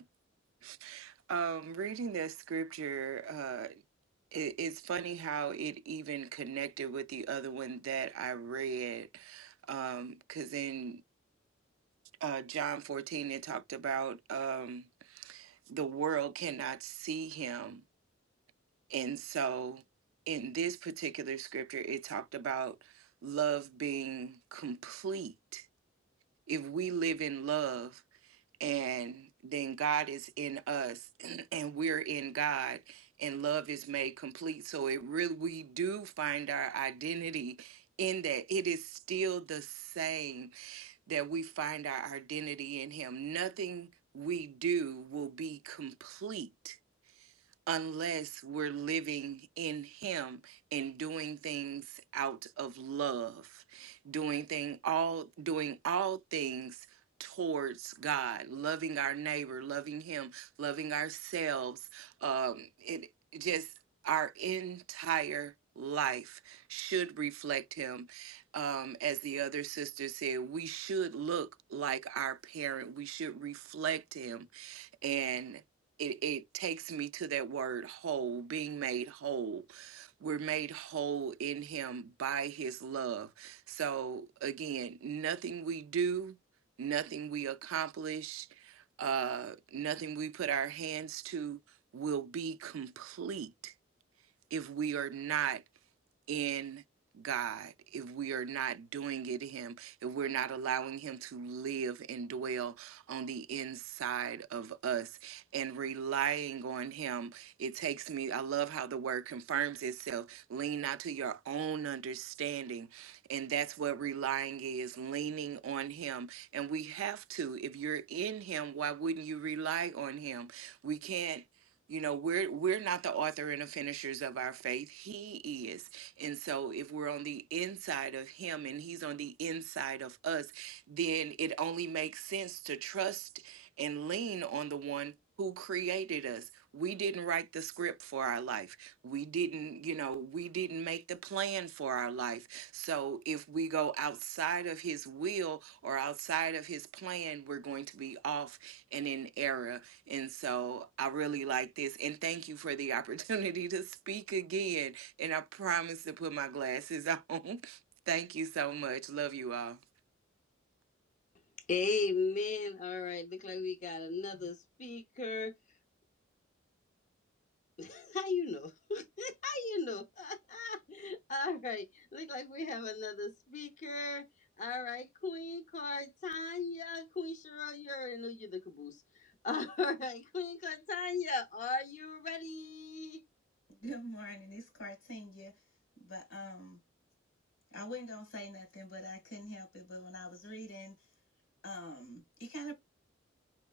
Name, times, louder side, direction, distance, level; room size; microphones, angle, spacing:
voice 1, 0.6-3.8 4.3-11.0 12.2-17.8 18.9-19.8 20.3-25.7 26.5-28.0 28.6-46.8 47.7-56.9 57.2-63.7 64.0-75.6 76.0-86.4 86.8-91.6 91.9-93.7 94.5-95.6 96.3-96.8 97.1-121.4 121.9-157.8 158.1-159.8, right 8 dB, 90° right, 0.3 m, -36 dB
voice 2, 161.7-165.5 167.8-174.3 174.6-183.2, left 3 dB, 40° left, 0.6 m, -37 dB
voice 3, 183.7-185.6 186.0-186.8 187.7-191.0 191.6-192.7, equal, 90° left, 1.6 m, -45 dB
4.6 x 3.1 x 2.2 m
head